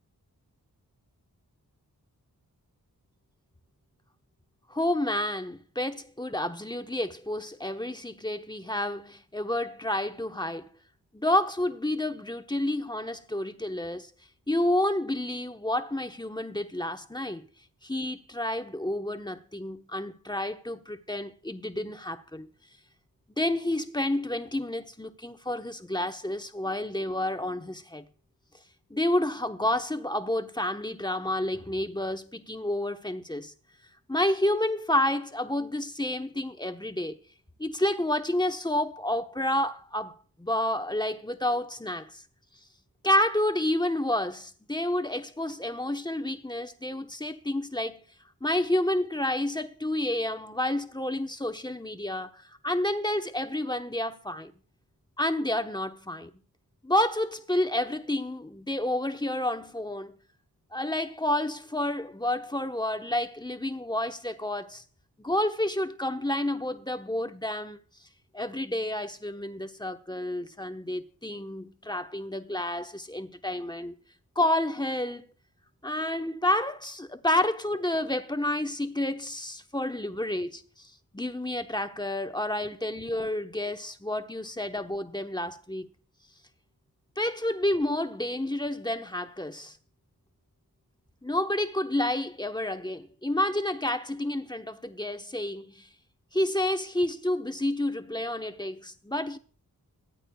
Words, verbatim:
Oh man, pets would absolutely expose every secret we have ever tried to hide. Dogs would be the brutally honest storytellers. You won't believe what my human did last night. He tried over nothing and tried to pretend it didn't happen. Then he spent twenty minutes looking for his glasses while they were on his head. They would h- gossip about family drama like neighbors picking over fences. My human fights about the same thing every day. It's like watching a soap opera ab- like without snacks. Cat would even worse. They would expose emotional weakness. They would say things like, my human cries at two a m while scrolling social media and then tells everyone they are fine and they are not fine. Birds would spill everything they overhear on phone, uh, like calls for word for word, like living voice records. Goldfish would complain about the boredom. Every day I swim in the circles and they think trapping the glass is entertainment. Call help. And parrots, parrots would uh, weaponize secrets for leverage. Give me a tracker, or I'll tell your guess what you said about them last week. Pets would be more dangerous than hackers. Nobody could lie ever again. Imagine a cat sitting in front of the guest saying, he says he's too busy to reply on your text, but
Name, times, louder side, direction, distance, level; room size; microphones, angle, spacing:
voice 1, 4.7-10.7 11.1-14.1 14.5-17.4 17.8-22.5 23.3-28.0 28.9-33.5 34.1-37.1 37.6-42.2 43.0-48.0 48.4-54.5 55.2-56.3 56.8-60.1 60.7-64.8 65.2-67.8 68.3-74.0 74.3-75.3 75.8-85.9 87.2-89.8 91.2-95.9 96.3-99.4, left 1 dB, 10° left, 1.1 m, -30 dB
18.0 x 8.8 x 2.4 m
cardioid pair, 45°, 37 cm